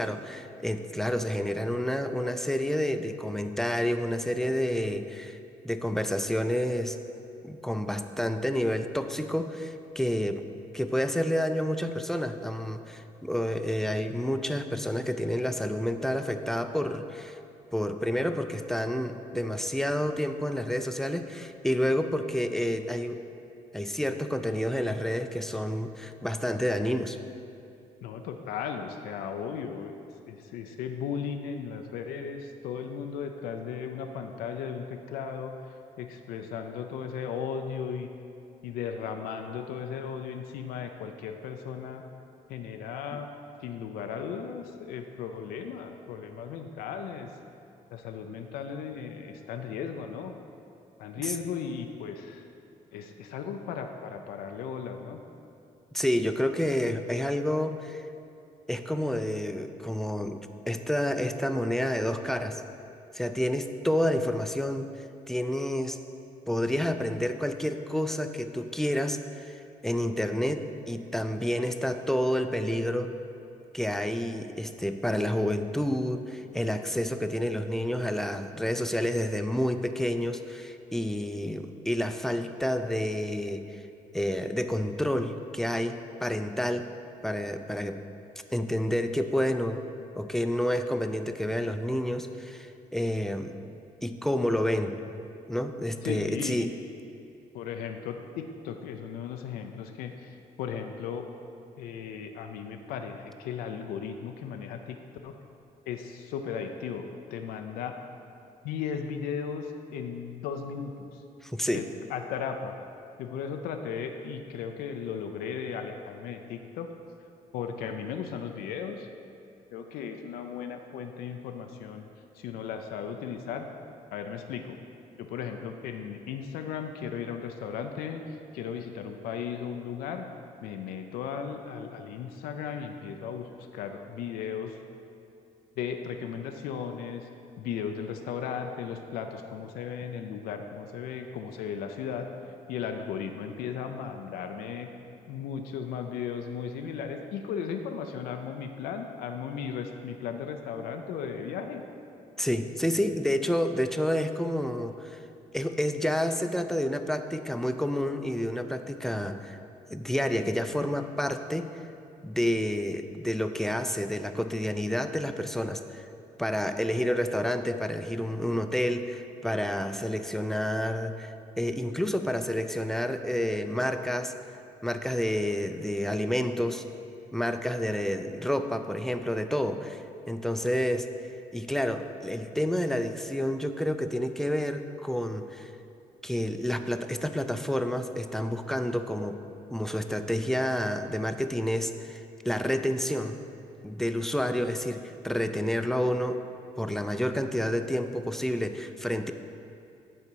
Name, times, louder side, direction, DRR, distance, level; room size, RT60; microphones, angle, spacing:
voice 1, 0.0-5.4 5.6-7.0 7.4-10.4 10.7-17.4 17.7-23.2 23.7-27.2 51.2-51.3 55.9-58.1 58.7-62.6 63.1-66.0 66.5-73.1 73.7-83.8 84.1-86.9 87.2-88.0 88.5-89.8 90.2-93.6 94.0-95.0 95.5-96.7 111.4-111.9 152.4-155.2 155.5-159.6 159.9-161.7 162.2-166.1 166.4-174.3 174.8-176.8 177.3-181.1 181.5-185.7 186.2-189.4 189.7-193.4 193.8-196.4 196.8-199.3, equal, 5° left, 7 dB, 0.4 m, -29 dB
voice 2, 28.0-29.9 30.3-38.1 38.6-42.0 42.5-43.3 43.6-47.4 47.9-50.4 51.0-52.4 52.9-55.2 96.0-96.7 97.5-101.3 101.8-105.0 105.2-105.3 105.9-108.0 108.6-111.2 111.7-112.8 113.2-116.9 117.5-119.1 119.7-122.1 122.3-123.7 124.1-124.8 125.2-130.3 130.6-134.8 135.8-137.3 137.6-144.9 145.3-151.8, left 7 dB, 90° left, 5 dB, 0.4 m, -36 dB
9.9 x 3.9 x 4.6 m, 2.6 s
cardioid pair, 95°, 15 cm